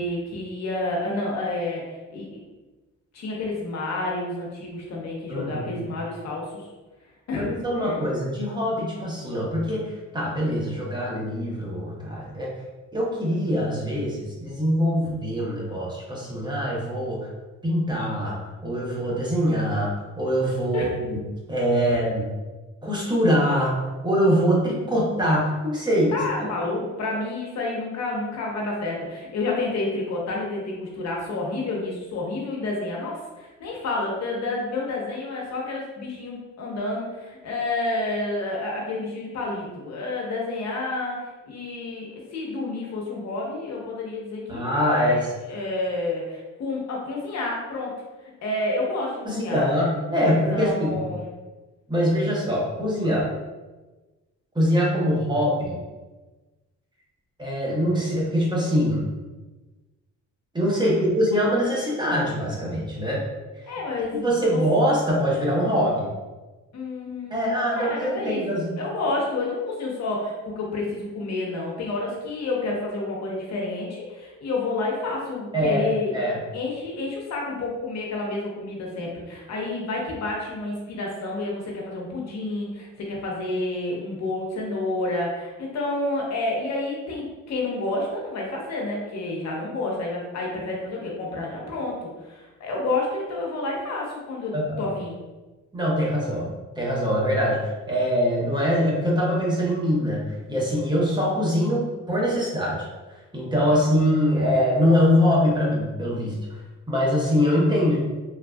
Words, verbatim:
queria. Não, é, e- tinha aqueles Marios antigos também que jogava, aqueles Uhum. Marios falsos. Mas me fala uma coisa, de hobby, tipo assim, ó, porque, tá, beleza, jogar livro, tá, é, eu queria, às vezes, desenvolver um negócio, tipo assim, ah, eu vou pintar, ou eu vou desenhar, ou eu vou é, costurar, ou eu vou tricotar, não sei, Tá sabe? maluco? Pra mim isso aí nunca, nunca vai dar certo. Eu já tentei tricotar, já tentei costurar, sou horrível nisso, sou horrível em desenhar. Nossa, nem fala. da- da- meu desenho é só aqueles bichinhos andando, é, a- aquele bichinho de palito. É, desenhar e se dormir fosse um hobby, eu poderia dizer Ah, é, que é, com, a cozinhar, pronto. É, eu gosto de cozinhar. cozinhar, é, porque assim, Então, mas veja só, cozinhar, cozinhar como hobby, é, não sei, é porque, tipo assim, eu não sei, porque cozinhar é uma necessidade, basicamente, né? é, Se mas você você. gosta, pode virar um hobby. É, Hum, ah, não, mas é, eu é entendo. isso. às- Eu gosto. Eu não cozinho só porque eu preciso comer, não. Tem horas que eu quero fazer alguma coisa diferente e eu vou lá e faço, É, porque é. enche, enche o saco um pouco comer aquela mesma comida sempre. Aí vai que bate uma inspiração e aí você quer fazer um pudim, você quer fazer um bolo de cenoura. Então, é, e aí tem quem não gosta, não vai fazer, né? Porque já não gosta. Aí, vai- aí prefere fazer o quê? Comprar já pronto. Eu gosto, então eu vou lá e faço quando eu tô Aham. afim. Não, tem razão. Tem razão, é verdade. É, não é, é porque eu tava pensando em mim, né? E assim, eu só cozinho por necessidade. Então, assim, é, não é um hobby pra mim, pelo visto. Mas assim, eu entendo.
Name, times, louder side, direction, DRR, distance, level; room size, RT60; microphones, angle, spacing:
voice 1, 0.0-2.4 3.1-6.6 7.3-8.0 20.7-20.9 26.1-45.2 45.5-47.9 48.2-49.9 50.2-51.3 60.8-61.0 63.7-64.6 66.7-68.4 68.8-76.2 76.5-95.2, left 2 dB, 60° left, -2 dB, 0.8 m, -29 dB
voice 2, 5.3-5.9 7.3-12.5 12.9-17.2 17.6-21.2 21.5-22.3 22.8-23.8 24.0-26.1 44.5-45.2 49.2-51.1 51.9-53.3 54.5-55.8 57.4-59.0 60.5-63.2 63.6-63.7 64.1-66.1 67.3-68.8 75.5-75.8 76.1-76.4 94.5-94.9 95.7-96.5 96.8-97.6 97.9-102.9 103.3-106.4 106.9-108.0, equal, 15° right, -5 dB, 0.9 m, -23 dB
3.2 x 2.4 x 2.2 m, 1.2 s
cardioid pair, 90°, 30 cm